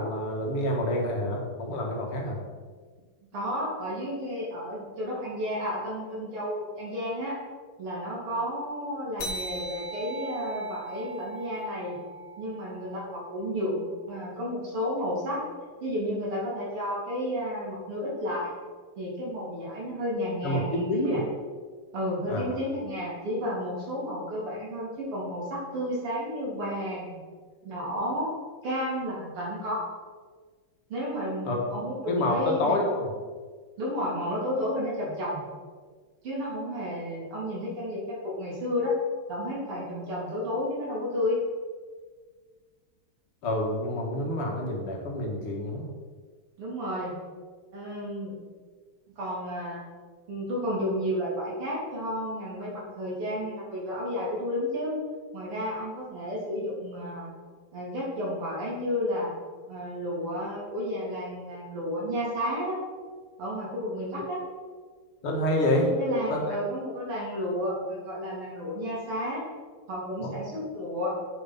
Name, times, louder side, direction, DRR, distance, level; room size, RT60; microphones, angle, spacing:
voice 1, 0.0-2.4 20.4-21.2 22.3-22.6 31.4-31.6 32.1-33.1 43.4-45.9 65.2-65.9 66.3-66.4 70.2-70.3, left 1 dB, 90° left, 0 dB, 2.9 m, -28 dB
voice 2, 3.3-7.4 7.8-12.0 12.4-15.4 15.8-18.5 19.0-21.2 21.9-27.2 27.6-28.3 28.6-29.8 30.9-32.9 33.8-35.4 36.2-39.0 39.3-41.4 46.6-47.2 47.7-48.3 49.2-49.8 50.3-55.0 55.3-57.3 57.7-59.3 59.7-62.8 63.4-64.4 65.8-69.4 69.9-71.1, equal, 85° right, -5 dB, 4.4 m, -32 dB
sound 1, 9.2-14.1, right 2 dB, 40° left, 1.9 m, -40 dB
8.6 x 7.3 x 5.7 m, 1.5 s
omnidirectional pair, 2.4 m